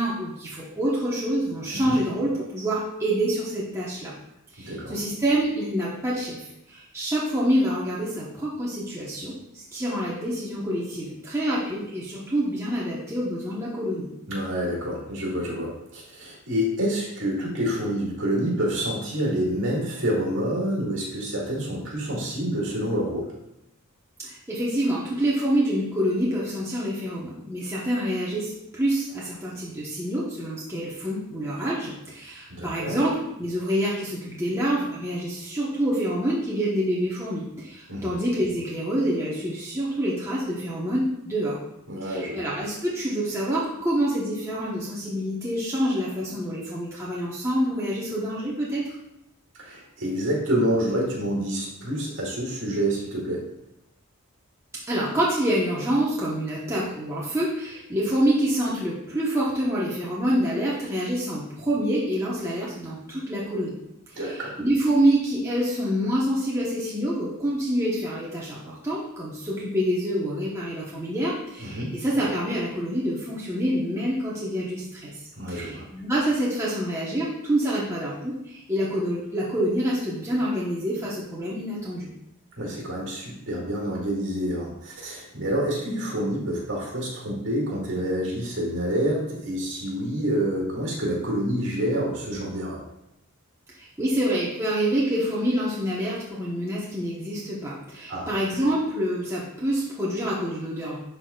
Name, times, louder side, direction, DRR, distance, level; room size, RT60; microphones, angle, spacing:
voice 1, 0.0-4.1 4.5-14.1 24.2-41.6 42.0-48.8 54.9-63.7 64.1-75.1 75.5-82.1 93.7-101.0, right 1 dB, 15° right, -7 dB, 1.0 m, -27 dB
voice 2, 4.6-4.9 14.3-23.3 32.5-33.0 37.9-38.1 41.9-42.4 49.6-53.4 64.1-64.5 71.6-71.9 75.4-75.8 82.6-92.8 98.1-98.3, equal, 60° right, -3 dB, 2.3 m, -27 dB
11.5 x 4.1 x 2.3 m, 0.82 s
head